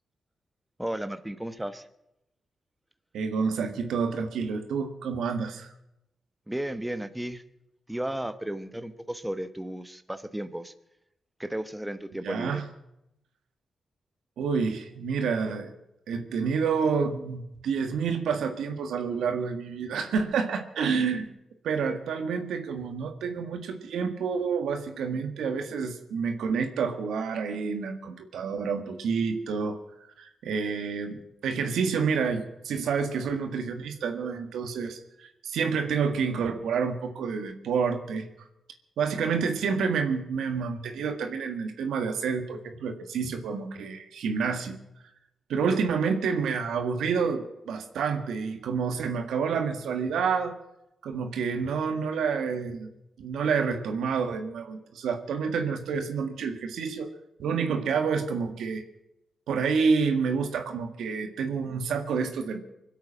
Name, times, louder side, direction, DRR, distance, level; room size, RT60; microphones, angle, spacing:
voice 1, 0.8-1.9 6.5-7.4 7.9-10.7 11.4-12.6, right 1 dB, 10° right, 11 dB, 1.1 m, -34 dB
voice 2, 3.1-5.7 12.2-12.6 14.4-15.7 16.1-21.2 21.6-29.8 30.2-38.2 39.0-44.8 45.5-50.6 51.0-52.9 53.2-57.1 57.4-58.8 59.5-62.6, right 5 dB, 90° right, 6 dB, 1.7 m, -28 dB
23.0 x 8.2 x 7.3 m, 0.86 s
cardioid pair, 60°, 0 cm